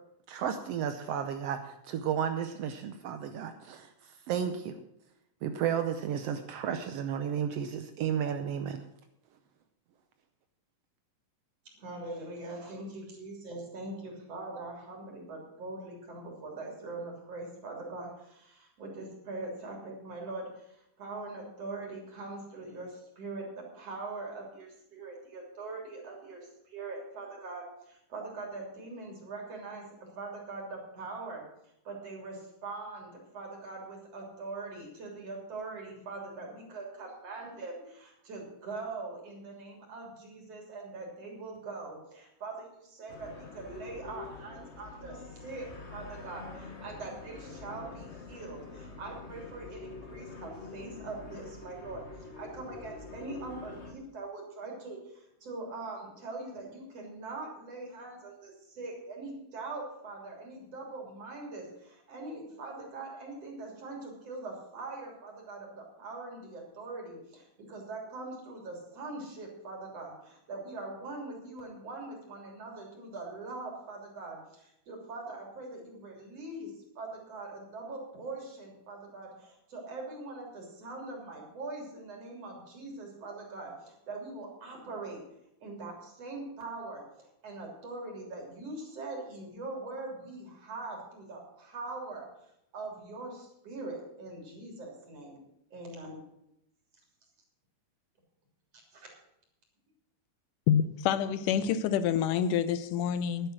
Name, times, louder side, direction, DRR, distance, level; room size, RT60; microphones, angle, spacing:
voice 1, 0.3-4.8 5.4-8.8, right 8 dB, 90° right, 8 dB, 1.4 m, -33 dB
voice 2, 11.8-29.8 30.2-31.4 31.8-45.6 45.9-85.2 85.6-87.0 87.4-92.3 92.7-95.4 95.7-96.2 98.9-99.1, right 3 dB, 50° right, 0 dB, 4.2 m, -42 dB
sound 1, 43.1-53.9, left 4 dB, 45° left, 0.8 m, -46 dB
voice 3, 100.7-103.5, left 8 dB, 80° left, 14 dB, 2.1 m, -27 dB
11.0 x 10.0 x 6.1 m, 0.82 s
omnidirectional pair, 3.8 m